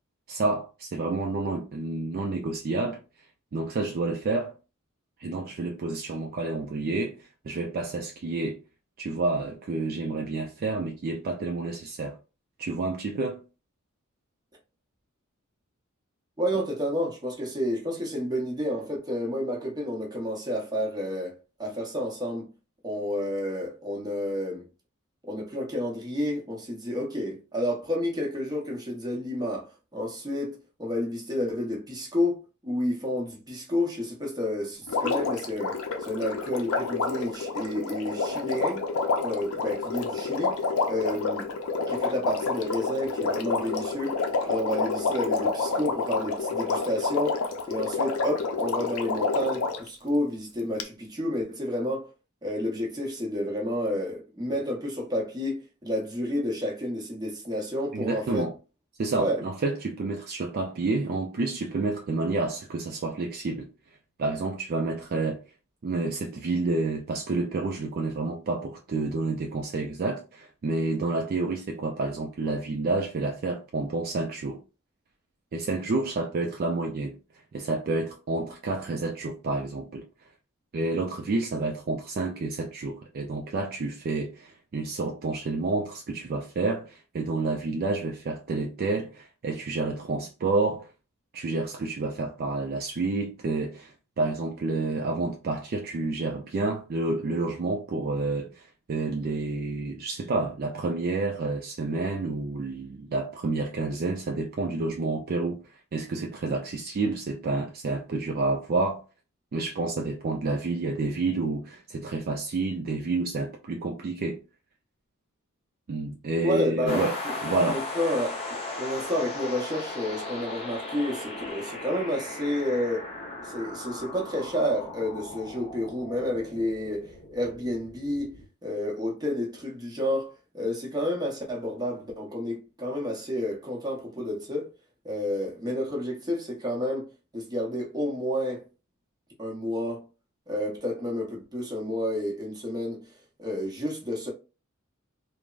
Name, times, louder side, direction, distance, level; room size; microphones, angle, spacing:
voice 1, 0.3-3.0 3.5-4.5 5.2-8.6 9.0-12.2 12.6-13.4 57.9-58.5 59.0-63.7 64.2-65.4 65.8-74.6 75.5-77.2 77.5-80.0 80.7-90.9 91.3-105.6 105.9-109.0 109.5-114.4 115.9-117.2 117.4-117.8, right 3 dB, 45° right, 0.4 m, -29 dB
voice 2, 16.4-22.5 22.8-24.7 25.3-38.9 39.2-41.4 41.9-44.2 44.4-47.4 47.7-52.1 52.4-58.4 59.2-59.4 116.4-123.1 123.4-128.3 128.6-134.7 135.0-137.1 137.3-138.6 139.4-140.0 140.5-143.1 143.4-144.3, left 1 dB, 20° right, 0.8 m, -30 dB
Water, 34.9-49.9 50.8-50.9, left 4 dB, 85° left, 0.5 m, -29 dB
sound 1, 116.9-128.5, left 2 dB, 30° left, 0.7 m, -37 dB
3.3 x 2.0 x 2.4 m
head